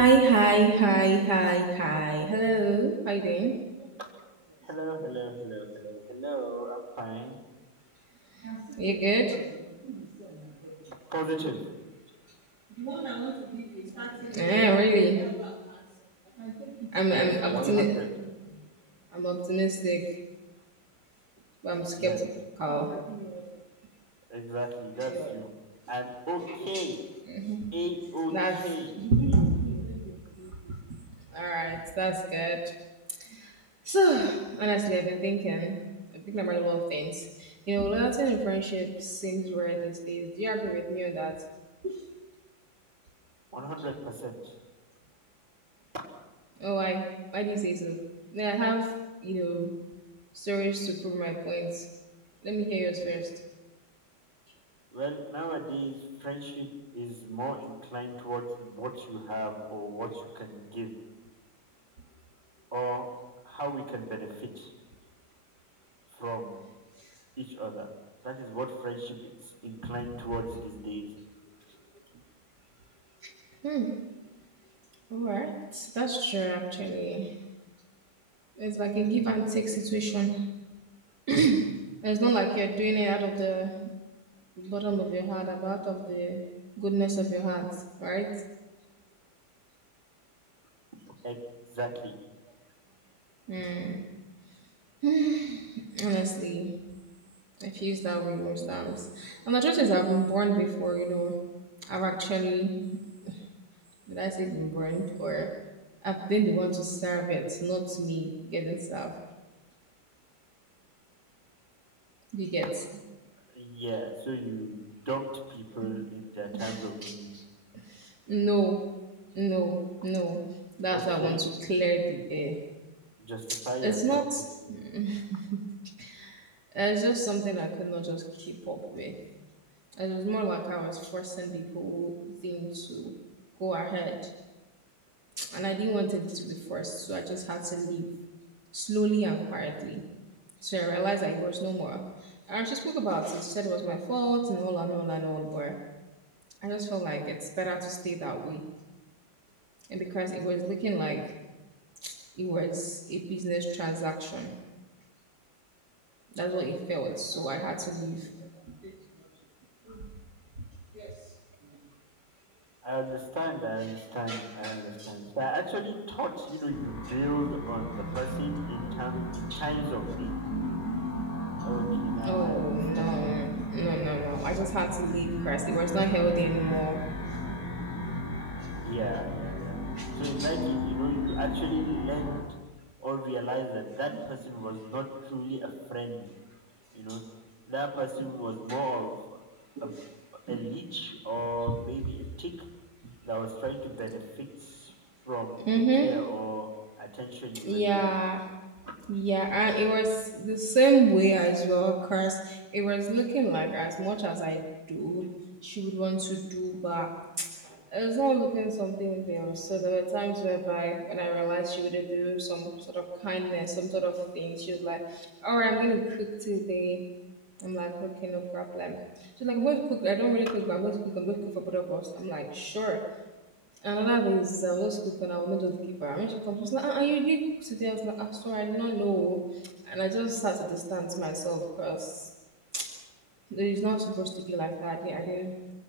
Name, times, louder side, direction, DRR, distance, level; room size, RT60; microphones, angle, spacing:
voice 1, 0.0-3.6 8.4-10.8 12.8-15.8 16.4-18.4 19.1-20.1 21.6-22.3 22.6-23.4 25.0-25.3 26.5-26.9 27.3-27.7 28.3-28.7 29.0-30.8 31.3-32.7 33.2-33.5 33.8-35.8 36.1-41.4 41.8-42.0 46.6-48.0 48.3-49.7 50.3-51.9 52.4-53.3 69.8-70.1 73.6-74.0 75.1-77.3 78.6-80.5 81.3-81.7 82.0-83.9 84.6-86.4 86.8-87.7 88.0-88.4 93.5-94.0 95.0-96.8 97.6-101.4 101.9-103.0 103.2-103.4 104.1-105.5 106.0-109.1 112.3-112.7 115.8-116.0 116.5-117.4 117.9-118.9 119.3-120.4 120.8-122.6 123.8-125.6 126.0-126.4 126.7-129.1 130.0-132.2 132.4-133.1 133.6-134.2 135.4-138.1 138.7-140.0 140.6-142.0 142.5-145.8 146.6-148.7 149.9-151.3 152.0-154.5 156.4-158.3 158.8-158.9 159.9-160.0 160.9-161.1 164.3-165.1 168.1-168.2 168.9-169.2 169.5-169.7 172.2-177.1 180.0-180.5 184.6-184.7 187.1-187.2 188.7-188.8 189.8-190.0 190.5-190.7 191.7-191.8 195.7-196.2 197.6-198.5 199.1-205.3 205.6-217.0 217.6-223.1 223.8-229.4 229.9-232.2 232.7-232.9 233.5-235.6, right 3 dB, 55° right, 1 dB, 2.9 m, -29 dB
voice 2, 4.6-7.4 11.1-11.6 17.1-18.1 22.0-22.2 24.3-25.5 25.9-27.0 27.7-28.9 43.5-44.6 54.9-60.9 62.7-63.1 63.4-64.7 66.2-66.6 67.4-67.9 68.2-69.3 69.6-71.1 91.2-91.4 91.7-92.1 113.5-114.8 115.1-117.3 120.9-121.4 123.2-124.2 124.6-124.7 162.8-170.3 171.6-173.3 178.8-179.8 180.1-182.4 183.0-186.3 186.9-187.2 187.7-189.2 189.8-190.0 190.5-192.5 193.2-194.9 195.3-196.7 197.0-198.1, right 2 dB, 25° right, 1 dB, 3.8 m, -35 dB
sound 1, 166.7-182.4, equal, 55° left, 6.4 m, -34 dB
26.5 x 25.0 x 6.1 m, 1.1 s
omnidirectional pair, 2.2 m